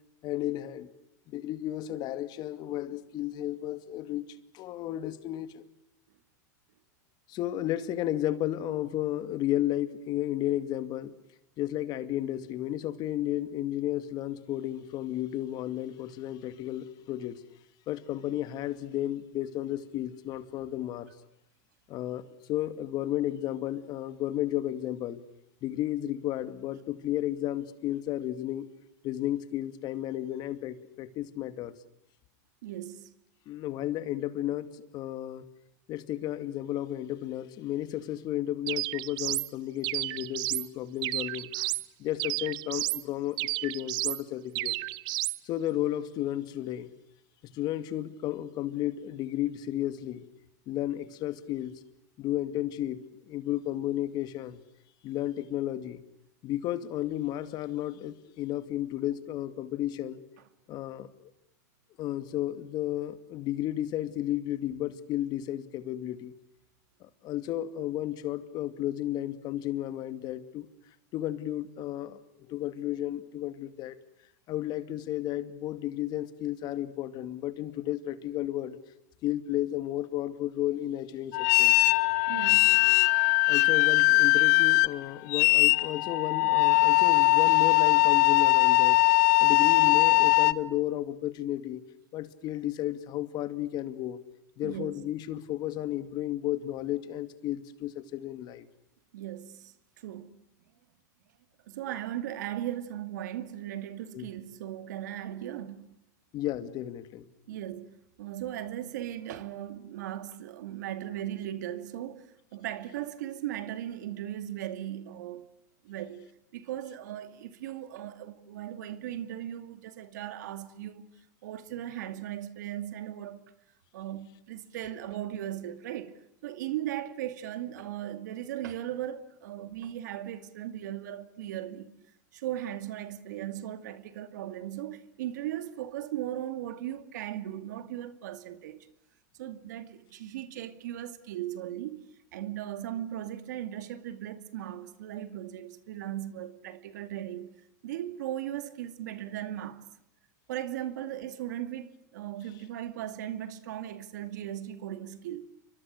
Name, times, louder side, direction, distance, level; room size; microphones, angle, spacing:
voice 1, 0.2-0.9 1.3-4.2 4.5-5.6 7.3-11.1 11.6-17.4 17.9-21.1 21.9-25.2 25.6-28.7 29.0-31.7 33.5-35.5 35.9-41.5 42.0-44.8 45.4-46.9 47.5-50.3 50.7-51.8 52.2-54.6 55.0-56.0 56.4-60.2 60.7-61.3 62.0-66.3 67.0-70.7 71.1-74.0 74.5-78.8 79.2-81.7 83.5-89.0 89.4-91.8 92.1-94.2 94.6-98.7 104.1-104.3 106.3-107.3, left 13 dB, 45° left, 2.3 m, -33 dB
voice 2, 32.6-33.1 41.6-41.7 82.3-82.9 94.6-95.1 99.1-100.3 101.7-105.9 107.5-115.5 115.8-116.2 116.5-121.1 121.4-123.4 123.9-131.9 132.3-138.9 139.4-147.6 147.8-149.8 150.5-155.4, right 12 dB, 75° right, 2.4 m, -38 dB
Pychopath Sound, 38.7-39.5 39.8-40.7 41.0-41.9 42.2-43.0 43.4-44.2 44.6-45.4, right 20 dB, 50° right, 0.9 m, -32 dB
sound 1, 81.3-90.5, left 19 dB, 65° left, 1.2 m, -21 dB
30.0 x 24.5 x 6.5 m
hypercardioid pair, 115°, 10 cm